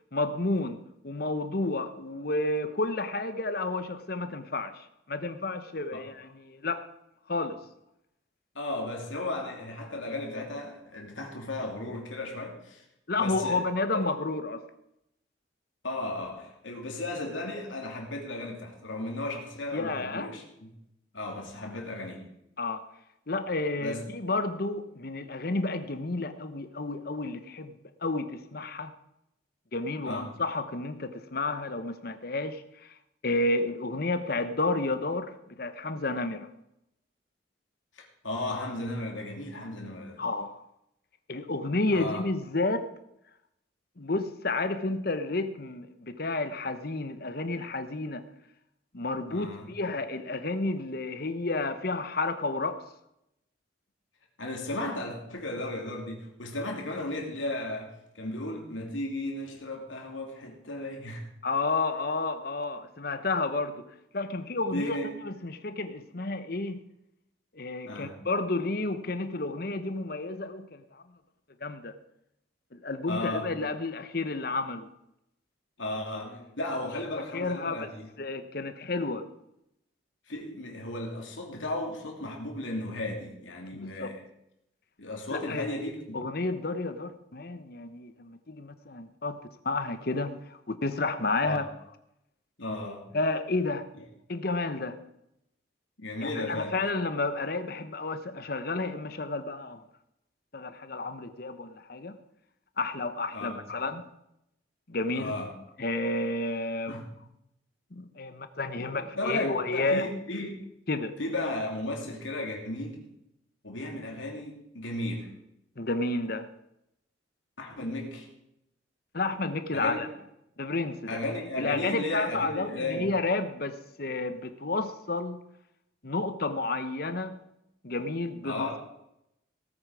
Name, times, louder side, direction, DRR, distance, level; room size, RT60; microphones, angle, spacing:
voice 1, 0.1-6.8 7.3-7.6 13.1-14.6 19.7-20.3 22.6-22.9 23.3-28.9 29.7-32.9 33.2-36.5 40.2-40.6 41.3-42.9 44.0-48.2 48.9-52.9 61.4-63.9 64.1-65.0 65.2-66.8 67.5-71.0 71.6-71.9 72.7-74.9 77.1-77.9 78.2-79.3 83.7-84.1 85.3-85.7 86.1-89.4 89.6-91.6 93.1-93.9 94.3-95.0 96.2-99.8 100.5-102.2 102.8-104.1 104.9-105.3 105.8-107.0 107.9-110.1 110.9-111.2 115.8-116.5 119.1-120.1 120.6-121.2 121.6-125.4 126.0-127.4 127.8-128.8, left 2 dB, 50° left, 10 dB, 1.0 m, -31 dB
voice 2, 8.5-12.8 13.2-13.6 15.8-20.7 21.1-22.3 23.8-24.0 30.1-30.3 38.0-40.2 41.9-42.2 49.3-49.7 54.4-61.3 64.6-65.1 67.9-68.2 73.1-73.5 75.8-78.1 80.3-84.2 85.0-86.2 91.4-91.7 92.6-93.1 96.0-96.8 103.3-103.6 105.1-105.5 106.9-107.1 108.7-110.6 111.2-113.0 113.6-115.3 117.6-118.3 119.7-120.1 121.1-123.1 128.4-128.8, left 2 dB, 85° left, 1 dB, 3.0 m, -35 dB
18.0 x 8.8 x 4.8 m, 0.82 s
head